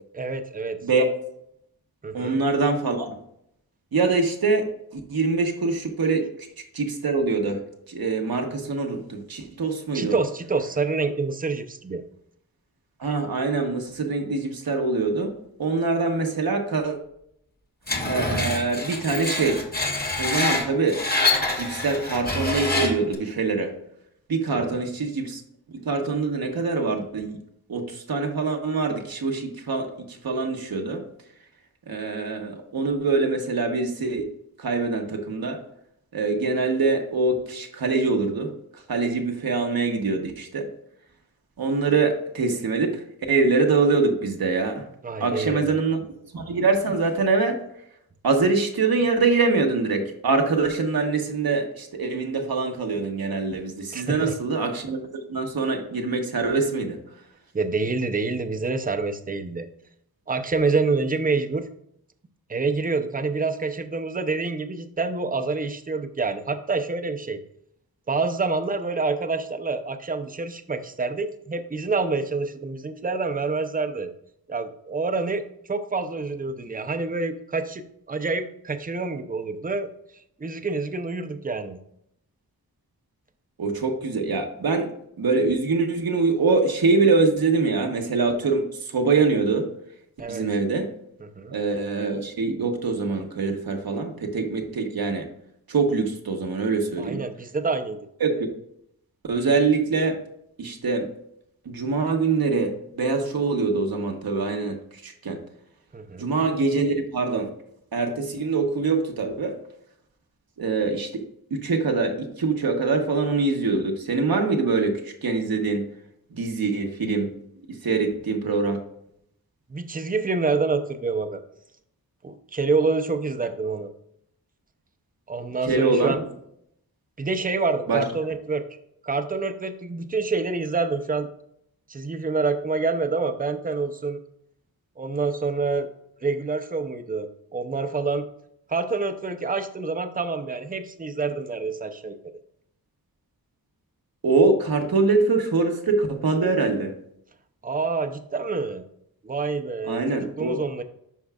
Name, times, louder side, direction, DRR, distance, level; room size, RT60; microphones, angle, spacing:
voice 1, 0.1-0.8 2.0-2.4 9.9-12.0 24.5-24.8 45.0-45.7 53.9-54.3 57.5-59.7 60.3-61.7 62.5-67.4 68.1-74.1 74.5-75.4 75.7-77.8 78.1-79.9 80.4-81.8 90.2-90.5 91.2-91.5 97.0-98.0 105.9-106.3 119.7-121.4 122.2-123.9 125.3-126.2 127.2-128.6 129.0-131.3 131.9-134.2 135.0-135.9 136.2-138.3 138.7-142.2 147.6-148.8 149.2-150.0 150.4-150.8, right 4 dB, 25° right, 8 dB, 0.6 m, -27 dB
voice 2, 2.1-3.2 3.9-4.7 5.1-6.2 6.7-7.6 7.9-10.2 13.0-15.3 15.6-17.0 18.0-19.6 20.2-21.0 21.6-23.7 24.3-25.4 25.8-27.4 27.7-31.0 31.9-34.2 34.6-35.6 36.1-38.5 38.9-40.7 41.6-44.9 45.2-46.0 46.3-47.6 48.2-55.0 55.3-57.0 83.6-84.9 85.2-89.7 90.3-90.9 91.5-95.3 95.7-97.2 98.2-98.5 99.2-100.2 100.6-101.1 101.6-105.4 106.2-107.5 107.9-109.6 110.6-115.8 116.3-117.3 117.7-118.8 125.6-126.2 127.9-128.0 144.2-146.9 149.9-150.6, right 4 dB, 70° right, 2 dB, 1.1 m, -24 dB
Screech, 17.9-23.1, left 2 dB, 25° left, 1.4 m, -26 dB
11.5 x 4.6 x 2.4 m, 0.73 s
wide cardioid pair, 95°, 38 cm